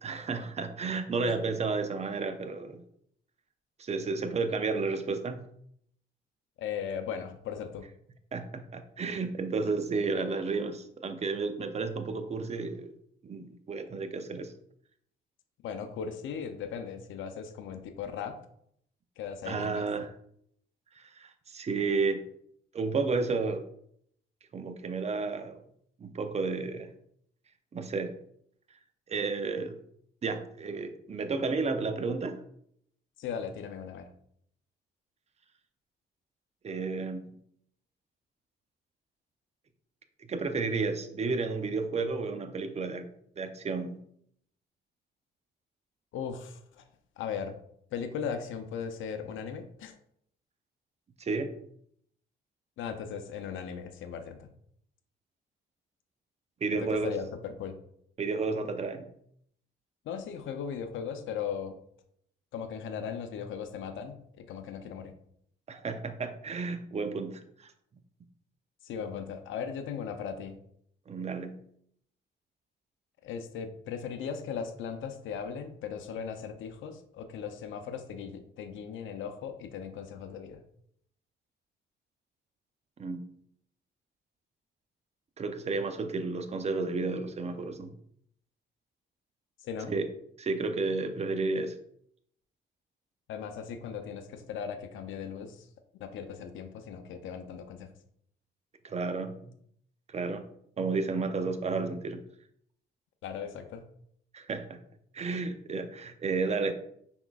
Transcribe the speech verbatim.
No lo había pensado de esa manera, pero ¿se, se, se puede cambiar la respuesta? Eh, bueno, por ser tú. Entonces sí, la- las rimas, aunque me, me parezca un poco cursi, voy a tener que hacer eso. Bueno, cursi, depende. Si lo haces como en tipo rap, quedas ahí bien gangsta. Ah, sí, un poco eso como que me da un poco de, no sé. Eh, ya, eh, ¿me toca a mí la, la pregunta? Sí, dale, tírame una, a ver. Eh, ¿qué preferirías? ¿Vivir en un videojuego o en una película de, ac- de acción? Uf, a ver, película de acción puede ser un anime. Sí, No, entonces en un anime, cien por ciento. Siento que estaría videojuegos, súper cool. videojuegos no te atraen. No, sí, juego videojuegos, pero como que en general en los videojuegos te matan y como que no quiero morir. Buen punto. Sí, buen punto. A ver, yo tengo una para ti. Dale. Este, ¿preferirías que las plantas te hablen, pero solo en acertijos, o que los semáforos te, guille- te guiñen el ojo y te den consejos de vida? Mm. Creo que sería más útil los consejos de vida de los semáforos, ¿no? ¿Sí, no? Sí, sí, creo que preferiría eso. Además, así cuando tienes que esperar a que cambie de luz, no pierdes el tiempo, sino que te van dando consejos. Claro, claro. Como dicen, matas dos pájaros de un tiro. Claro, exacto. Ya. Eh, dale.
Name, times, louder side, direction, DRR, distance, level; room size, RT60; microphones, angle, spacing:
voice 1, 0.0-2.8 3.8-5.4 8.3-12.9 13.2-14.5 19.4-20.1 21.0-22.2 22.7-23.6 24.5-25.6 26.0-26.9 27.7-28.2 29.1-29.8 30.2-32.4 36.6-37.4 40.3-44.0 51.2-51.5 56.6-57.2 58.2-59.1 65.7-67.7 71.1-71.6 83.0-83.2 85.4-87.9 89.9-90.0 90.4-91.8 98.8-99.4 100.1-100.5 100.8-102.2 104.3-104.8 105.1-106.7, right 4 dB, 35° right, 9 dB, 0.6 m, -32 dB
voice 2, 6.6-7.9 15.6-18.4 19.2-19.9 33.2-34.1 46.1-46.8 47.2-47.6 47.9-49.9 52.8-54.5 56.7-57.8 60.0-61.8 62.5-65.1 68.8-70.6 73.2-80.6 89.6-89.9 93.3-95.7 96.0-97.9 103.2-103.8, left 7 dB, 80° left, 8 dB, 0.6 m, -38 dB
5.9 x 3.8 x 2.4 m, 0.69 s
cardioid pair, 90°, 20 cm